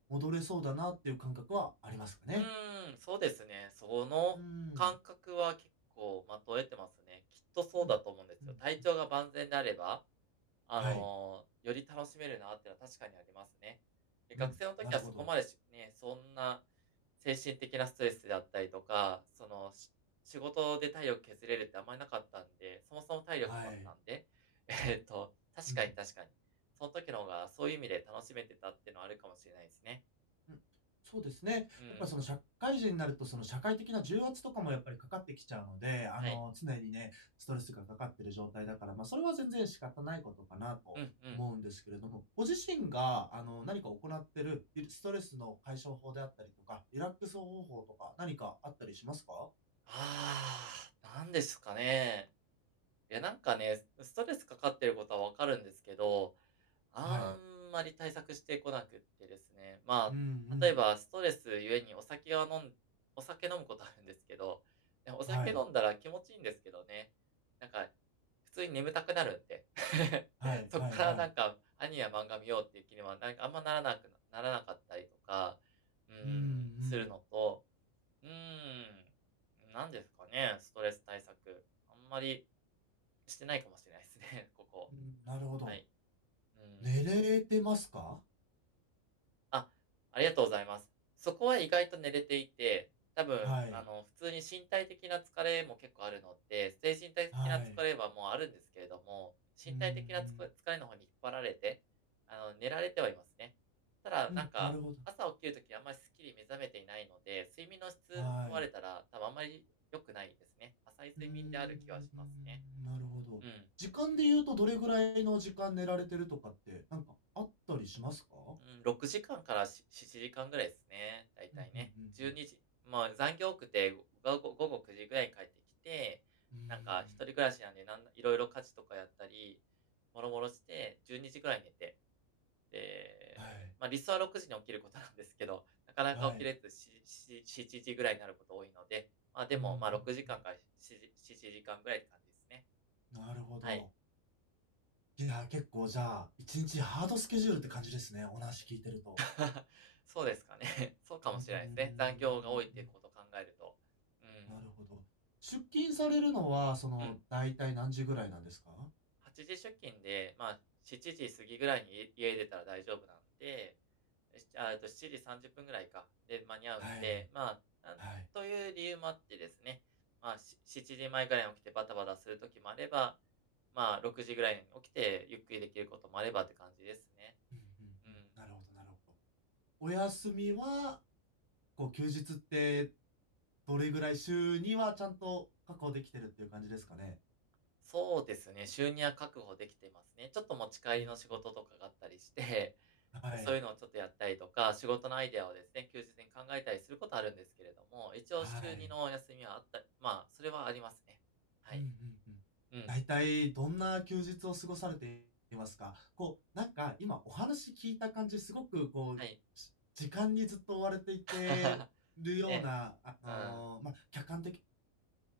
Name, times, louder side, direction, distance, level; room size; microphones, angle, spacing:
voice 1, 0.1-2.4 4.3-4.9 7.8-7.9 8.4-8.6 10.8-11.0 14.3-14.5 14.8-15.1 23.4-23.8 25.7-25.8 30.5-30.6 31.0-35.2 35.5-41.0 41.3-48.5 48.8-49.5 57.0-57.3 60.1-60.7 65.3-65.6 70.4-71.2 76.2-77.1 85.0-85.8 86.8-88.2 93.4-93.8 97.3-97.8 99.6-100.4 104.3-104.9 108.1-108.6 111.2-113.4 113.8-117.0 117.4-118.6 121.5-122.3 126.5-127.1 133.4-133.7 136.1-136.4 139.5-139.8 143.1-143.9 145.2-149.2 151.3-152.9 154.5-154.7 155.4-158.9 166.8-167.2 168.0-168.2 177.5-178.9 179.8-181.0 181.8-182.9 183.7-187.2 190.9-191.1 193.2-193.5 198.4-198.9 201.7-202.4 202.9-205.2 205.5-209.2 209.6-209.7 210.0-211.8 212.2-212.9 213.2-214.6, left 1 dB, 35° right, 0.4 m, -38 dB
voice 2, 2.4-4.4 4.8-5.6 6.0-7.2 7.5-8.3 8.6-10.0 10.7-13.7 14.4-16.6 17.2-19.9 20.3-24.2 24.7-25.3 25.6-26.3 26.8-30.0 31.8-32.0 36.2-36.4 41.0-41.4 49.9-52.3 53.1-56.3 56.9-58.8 59.2-60.1 60.6-62.7 63.2-64.1 64.4-64.6 65.1-67.0 67.7-67.9 68.5-71.5 71.8-72.6 72.9-74.0 74.3-75.5 76.1-77.6 78.2-79.1 79.6-81.2 81.5-81.6 81.9-82.4 83.3-84.5 84.7-84.9 85.7-85.8 86.6-86.9 89.5-89.6 90.1-90.8 91.2-92.8 93.2-99.3 99.6-101.7 102.3-103.5 104.0-104.7 105.2-109.6 110.1-110.3 110.6-110.7 111.0-112.0 112.5-112.6 113.4-113.6 118.6-121.9 122.1-122.6 122.9-125.5 125.9-126.2 126.7-128.6 128.9-129.5 130.1-131.9 132.7-133.5 133.8-135.1 135.4-135.6 136.0-139.0 139.3-140.6 140.9-142.0 142.5-142.6 143.6-143.8 149.2-152.8 153.2-153.7 154.2-154.5 157.0-157.1 159.4-160.6 160.9-163.7 164.3-166.0 166.3-167.6 167.8-168.0 168.3-169.8 170.2-173.1 173.7-177.3 178.0-178.3 187.9-189.6 190.2-191.5 191.8-192.7 193.4-196.8 197.1-200.9 201.7-201.8 202.7-202.9 209.2-209.3 211.3-211.8 212.5-212.6 213.3-213.6, right 9 dB, 75° right, 0.9 m, -39 dB
2.6 x 2.1 x 2.6 m
omnidirectional pair, 1.4 m